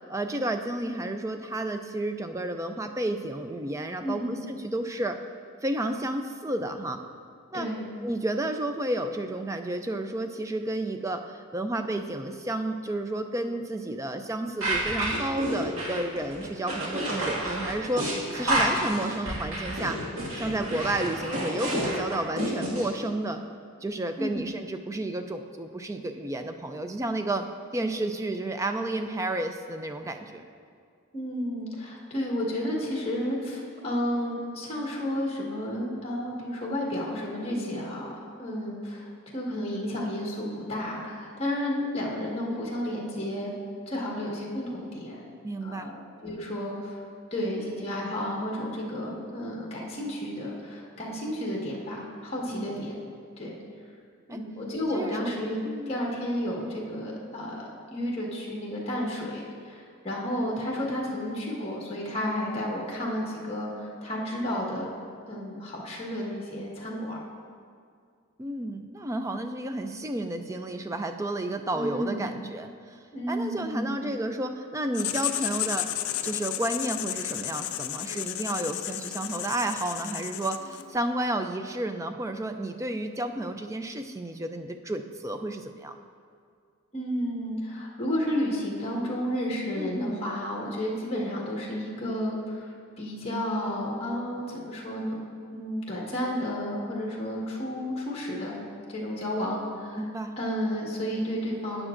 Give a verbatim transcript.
呃，这段经历还是说他的其实整个儿的文化背景、语言，然后包括兴趣都是非常相似的哈。那对。你觉得说会有这种感觉，就是说其实跟一个文化背景相就是说跟自己的相似度非常高的一个人去交朋友会更容易，还是说其实完全陌生的环境下，像在国外旅行的时候，也有可能交到完全陌生的，就是跟你甚至不是一个种族、不是一个语言的朋友，就像那个电视剧就是《Emily in Paris》的那种感觉。嗯，对，我觉得其实，呃，像说什么，呃，比如说外表什么这些啊，嗯，这个可能影响因素不大。当然两个人能互相连接，最好是有些共同点。呃，明白。比如说对，兴趣爱好啊，或者这个，呃，感兴趣的感兴趣的点吧，好奇的点，对。哎，嗯，我记得我们当其实时第二天有这个，呃，约着去那个淡水，然后他说他曾经去过，所以他还带我看了几个他知道的，嗯，好吃的那些餐馆儿。嗯，那很好，那是一个很幸运的经历是吧？还多了一个导游的感嗯，觉。哎，那就谈到这嗯。个说，那你交朋友的就是观念会是什么样子的吗？是一定要有兴趣相投的爱好呢？还是说三观要一致呢？或者说你对于交朋友这件事情，你觉得你的准则会是怎么样的？嗯，如果是旅行当中认识的人的话，我觉得基本上都是一个比较，呃，怎么说呢？嗯，短暂的，或者说初初始的这种交往。明白。嗯，所以对对方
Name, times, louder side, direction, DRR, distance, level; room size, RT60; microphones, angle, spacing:
voice 1, 0.1-5.2 5.6-7.0 7.5-7.7 8.0-20.0 20.4-23.4 23.8-27.5 27.7-30.4 37.5-37.6 45.4-45.9 52.5-52.9 54.3-54.4 54.9-55.3 55.6-55.9 68.4-73.0 73.3-75.9 76.2-86.0 89.7-90.2 100.0-100.4, right 1 dB, 15° right, 7 dB, 0.3 m, -31 dB
voice 2, 4.0-4.4 7.5-7.9 24.2-24.4 31.1-38.1 38.4-43.5 43.9-45.3 45.6-47.0 47.3-53.0 53.4-53.6 54.3-55.6 55.9-64.9 65.3-67.2 71.7-72.3 73.1-73.9 86.9-98.6 98.9-100.0 100.4-101.9, equal, 30° left, -3 dB, 1.6 m, -32 dB
sound 1, 14.6-22.9, right 1 dB, 70° right, 1.9 m, -29 dB
Writing, 74.9-80.9, left 13 dB, 85° left, 0.4 m, -33 dB
12.0 x 8.9 x 2.5 m, 2.2 s
head